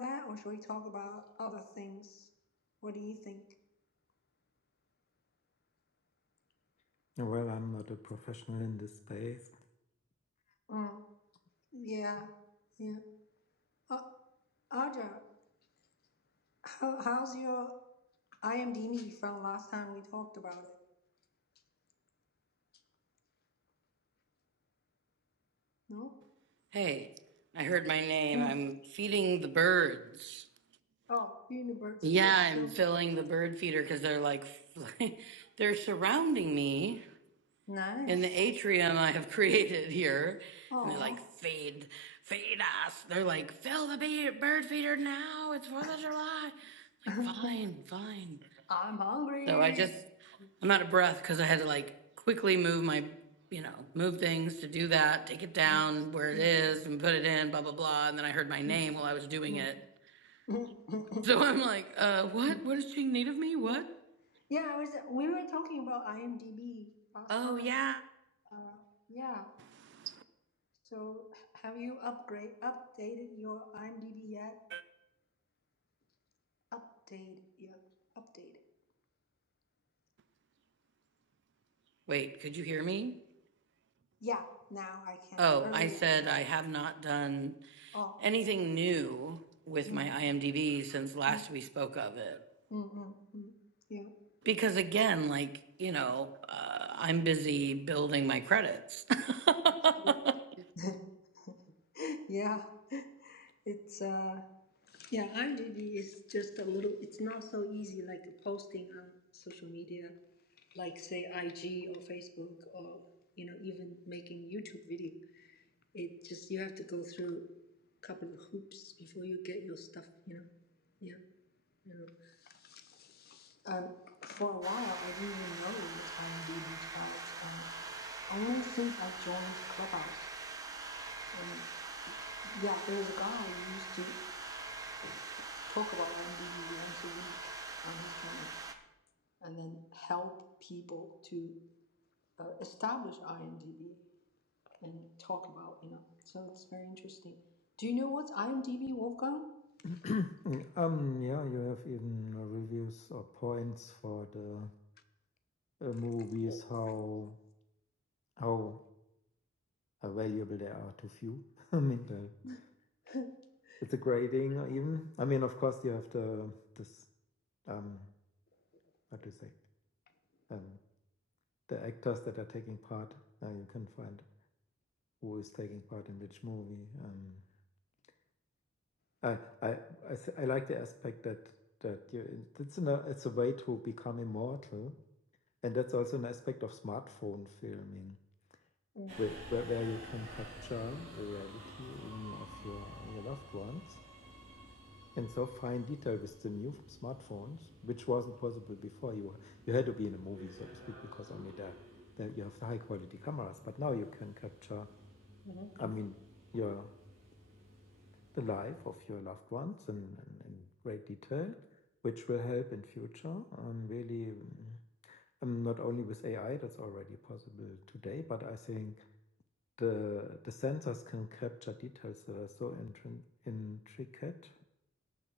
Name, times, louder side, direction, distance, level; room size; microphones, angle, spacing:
voice 1, 0.0-2.3 2.8-3.4 10.7-11.0 11.7-12.3 12.8-13.0 13.9-14.1 14.7-15.2 16.6-17.7 18.4-20.7 25.9-26.1 28.3-28.6 31.1-32.8 37.7-38.2 40.7-41.2 45.8-46.0 47.1-47.6 48.7-49.9 50.4-50.5 55.6-55.8 56.3-56.6 58.7-58.8 59.5-59.7 60.5-61.3 62.5-62.6 63.6-63.8 64.5-67.7 68.5-68.8 69.1-69.5 70.9-74.5 76.7-77.8 78.2-78.5 84.2-86.3 87.9-88.1 89.9-90.2 91.3-91.4 92.7-93.5 93.9-94.1 100.0-100.1 100.8-101.0 101.3-101.5 101.9-104.4 104.9-110.1 110.7-113.0 113.4-115.5 115.9-117.4 118.0-120.4 121.0-121.2 121.9-122.1 122.4-123.9 124.2-127.7 128.3-130.3 131.3-131.6 132.1-132.2 132.4-134.1 135.0-135.2 135.7-137.3 137.8-138.5 139.4-140.3 140.6-141.5 142.4-144.0 144.8-146.0 146.3-147.3 147.8-149.5 156.5-156.6 162.4-162.6 163.1-163.3 163.7-163.8 188.9-189.2 205.4-205.7, left 3 dB, 50° left, 0.9 m, -40 dB
voice 2, 7.2-9.4 149.8-154.7 155.8-157.4 158.4-158.8 160.0-162.6 163.8-167.0 167.7-168.1 169.1-169.5 170.5-170.8 171.7-174.2 175.2-177.4 179.2-181.4 181.8-185.0 185.6-188.2 189.2-194.0 195.2-201.7 202.2-204.9 205.8-206.2 206.5-206.9 208.3-211.6 212.0-214.8 215.0-219.1 219.8-224.5, left 4 dB, 35° left, 0.3 m, -39 dB
voice 3, 26.7-27.1 27.5-30.4 32.0-37.1 38.1-41.1 41.4-46.8 47.3-48.4 49.5-49.9 50.6-51.9 52.3-53.2 53.5-59.7 61.3-63.8 67.3-68.0 69.9-70.1 74.7-74.8 82.1-83.1 85.4-88.0 88.2-89.4 89.7-92.4 94.5-95.5 95.8-100.4, right 6 dB, 60° right, 0.5 m, -31 dB
sound 1, 124.6-138.7, right 3 dB, 20° right, 0.8 m, -43 dB
Subway metro underground, 189.1-209.0, right 1 dB, 35° right, 3.6 m, -53 dB
18.0 x 6.4 x 4.5 m
head